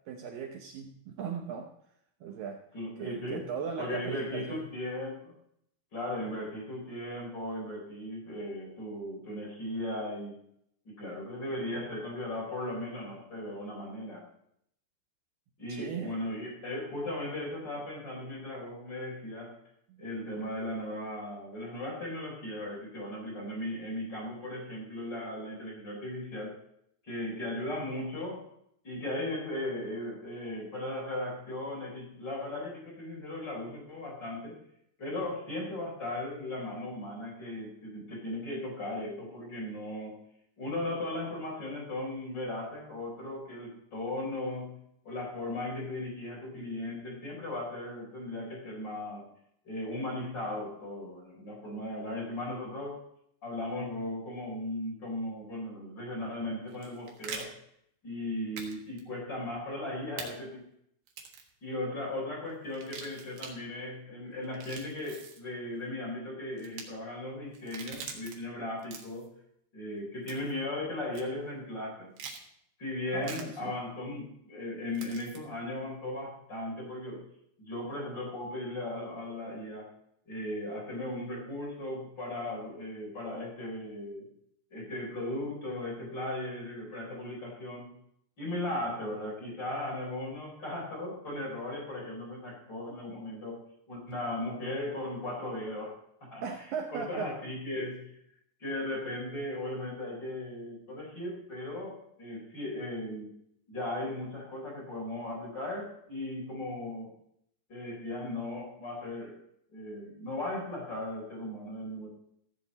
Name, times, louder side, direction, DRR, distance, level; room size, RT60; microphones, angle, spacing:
voice 1, 0.1-1.7 2.2-2.6 3.0-4.6 15.7-16.2 19.9-20.0 73.1-73.8 96.4-97.3, right 6 dB, 90° right, 3 dB, 1.9 m, -38 dB
voice 2, 2.7-3.4 3.8-5.3 5.9-10.4 10.8-14.3 15.6-19.6 20.0-26.6 27.0-28.5 28.8-34.6 35.0-40.2 40.6-44.8 45.0-49.3 49.6-53.0 53.4-57.5 58.0-60.6 61.6-69.3 69.7-72.1 72.8-77.2 77.6-79.9 80.3-84.3 84.7-87.9 88.4-96.0 96.2-96.4 96.9-98.1 98.6-103.3 103.7-107.1 107.7-109.4 109.7-112.1, left 1 dB, 25° left, -3 dB, 3.9 m, -37 dB
sound 1, 56.7-57.5 58.6-58.7 59.0-59.1 60.2-60.3 61.1-61.5 62.7-63.5 64.4-65.4 66.6-66.8 67.5-68.4 68.8-69.3 70.3-70.6 71.1-71.2 72.2-72.4 73.2-73.4 74.9-75.4, right 6 dB, 70° right, 3.3 m, -43 dB
15.0 x 8.3 x 4.1 m, 0.73 s
omnidirectional pair, 5.2 m